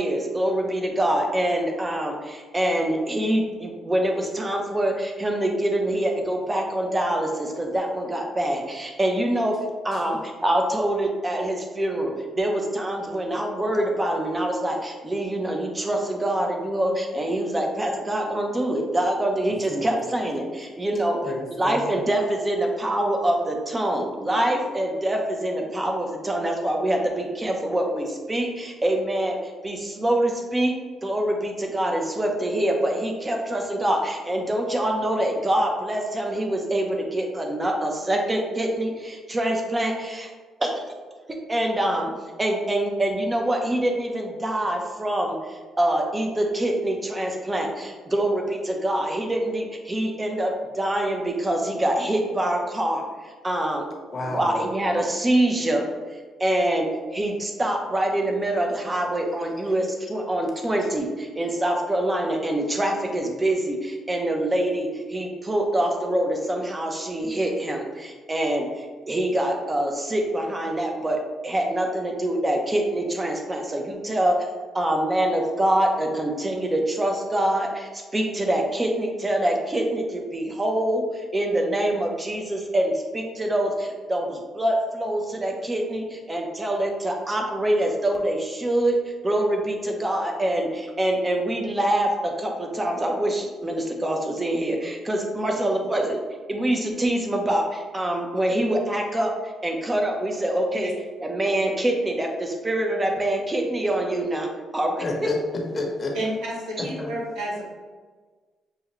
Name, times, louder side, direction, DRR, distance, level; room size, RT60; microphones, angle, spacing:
voice 1, 0.0-9.6 9.8-21.2 21.6-30.7 31.0-40.3 40.6-40.8 41.3-42.1 42.4-53.9 54.3-55.9 56.4-74.4 74.7-96.2 96.5-100.9 101.2-105.0 106.8-106.9, right 1 dB, 20° right, 2 dB, 0.8 m, -25 dB
voice 2, 21.2-22.0 54.1-54.6 105.0-106.2 106.8-107.1, left 2 dB, 35° left, 0 dB, 0.9 m, -30 dB
voice 3, 106.1-107.6, right 1 dB, 85° right, -3 dB, 1.2 m, -30 dB
6.2 x 2.3 x 3.0 m, 1.4 s
cardioid pair, 90°, 0 cm